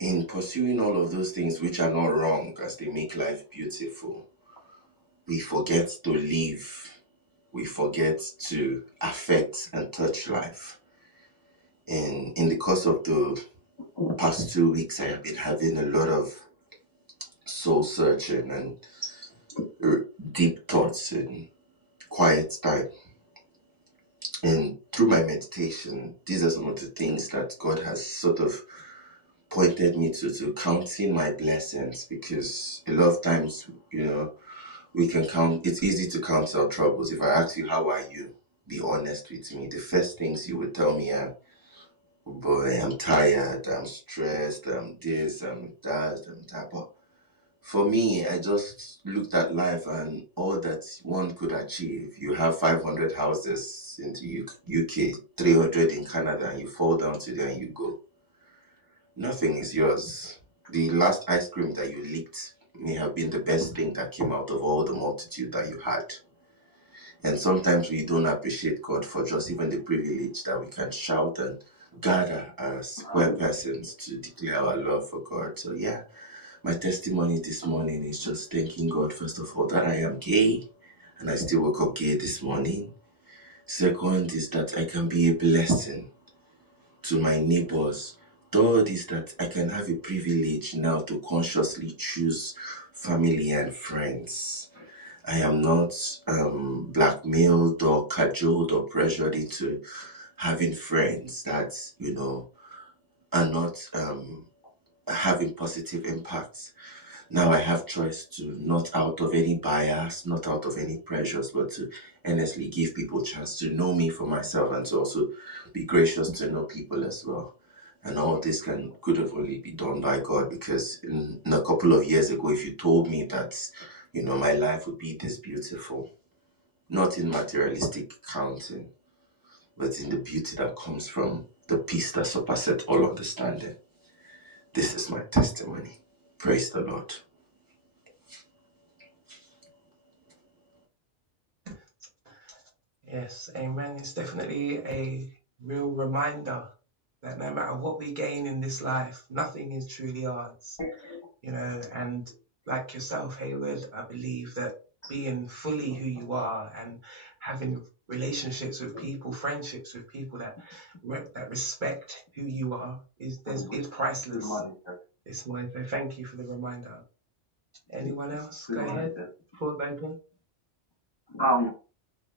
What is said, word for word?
in pursuing all of those things which are not wrong as they make life beautiful, we forget to live. We forget to affect and touch life. And in the course of the past two weeks, I have been having a lot of soul searching and deep thoughts and quiet time. And through my meditation, these are some of the things that God has sort of pointed me to, to counting my blessings, because a lot of times, you know, we can count, it's easy to count our troubles. If I ask you, how are you? Be honest with me. The first things you would tell me are, oh boy, I'm tired, I'm stressed, I'm this, I'm that, I'm that. But for me, I just looked at life and all that one could achieve. You have five hundred houses in the U K, three hundred in Canada, and you fall down to there and you go. Nothing is yours. The last ice cream that you licked may have been the best thing that came out of all the multitude that you had. And sometimes we don't appreciate God for just even the privilege that we can shout and gather as square persons to declare our love for God. So yeah, my testimony this morning is just thanking God, first of all, that I am gay and I still woke up gay this morning. Second is that I can be a blessing to my neighbors. Third is that I can have a privilege now to consciously choose family and friends. I am not um, blackmailed or cajoled or pressured into having friends that, you know, are not um, having positive impacts. Now I have choice to, not out of any bias, not out of any pressures, but to honestly give people a chance to know me for myself and to also be gracious to know people as well. And all this can could have only be done by God, because in, in a couple of years ago, if you told me that, you know, my life would be this beautiful, not in materialistic counting, but in the beauty that comes from the peace that surpasses all understanding. This is my testimony. Praise the Lord. Yes, amen. It's definitely a real reminder that no matter what we gain in this life, nothing is truly ours, you know. And like yourself, Haywood, I believe that being fully who you are and having relationships with people, friendships with people that that respect who you are is is priceless. This morning, so thank you for the reminder. Anyone else? Go ahead. Floor open. Um,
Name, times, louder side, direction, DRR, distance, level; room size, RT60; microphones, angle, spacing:
voice 1, 0.0-4.2 5.3-7.0 7.5-10.7 11.9-13.4 14.2-16.4 17.5-19.0 19.8-21.4 22.1-23.0 24.3-29.1 29.5-38.3 38.7-41.3 41.7-41.8 42.3-46.8 47.6-57.9 59.2-60.4 60.7-66.2 66.9-71.5 71.9-82.9 83.3-86.1 87.0-88.1 88.5-102.8 103.3-104.4 105.1-117.5 117.8-126.0 126.9-128.9 129.8-131.4 131.7-133.7 134.2-136.0 136.4-137.2 138.3-138.4 139.3-139.4, right 1 dB, 20° right, -2 dB, 0.8 m, -27 dB
voice 2, 73.0-73.4 94.8-94.9 150.8-151.2 155.0-155.1 158.9-159.1 163.5-163.8 164.3-164.9 168.0-168.1 168.7-169.3 171.3-171.7, equal, 40° left, -3 dB, 0.4 m, -30 dB
voice 3, 142.3-142.6 143.0-145.3 145.6-146.7 147.2-150.8 151.4-152.3 152.7-154.7 155.1-157.8 158.1-164.6 165.3-167.0 167.9-169.1 169.5-170.2, right 2 dB, 50° right, -1 dB, 0.8 m, -33 dB
2.3 x 2.0 x 3.1 m, 0.33 s
omnidirectional pair, 1.2 m